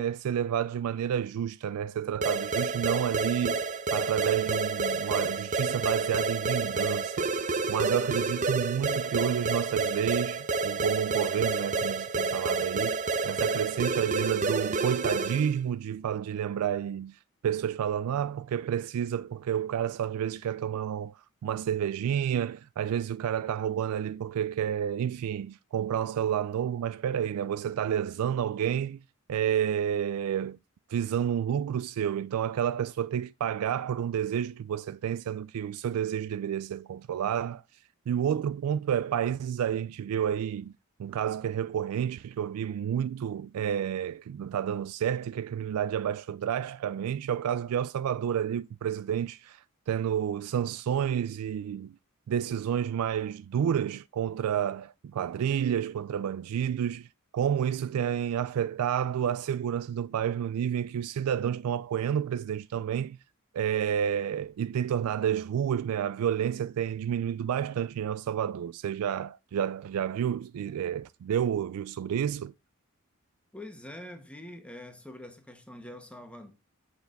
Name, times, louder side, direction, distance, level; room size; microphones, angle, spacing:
voice 1, 0.0-3.6 3.9-7.3 7.7-13.0 13.2-29.0 29.3-30.6 30.9-37.6 38.1-40.7 41.0-52.0 52.3-57.1 57.3-63.2 63.5-72.5, right 9 dB, 85° right, 0.3 m, -30 dB
sound 1, 2.2-15.5, right 4 dB, 35° right, 0.7 m, -29 dB
voice 2, 73.5-76.5, left 1 dB, 5° left, 1.4 m, -44 dB
8.0 x 6.6 x 4.0 m
head